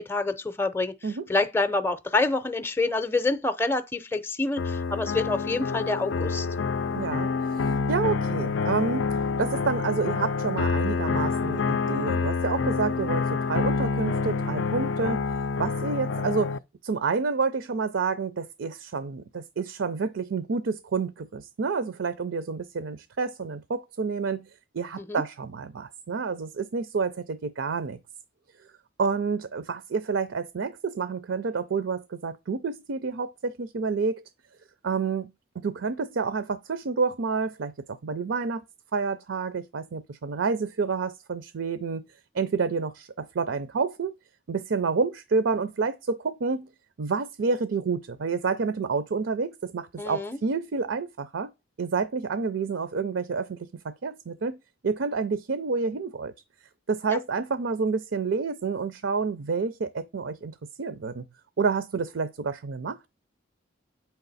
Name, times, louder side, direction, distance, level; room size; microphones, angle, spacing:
voice 1, 0.0-0.9 1.3-6.5 25.0-25.2 50.0-50.4 57.1-57.2, left 3 dB, 10° left, 0.5 m, -27 dB
sound 1, 4.6-16.6, left 4 dB, 75° left, 0.4 m, -27 dB
voice 2, 6.9-15.2 15.6-16.6 16.8-24.5 24.7-28.0 29.0-34.2 34.8-38.6 38.9-42.0 42.3-44.1 44.5-46.7 47.0-51.5 51.8-54.6 54.8-56.3 56.9-61.3 61.6-63.1, right 4 dB, 80° right, 0.5 m, -29 dB
8.2 x 5.8 x 4.1 m
head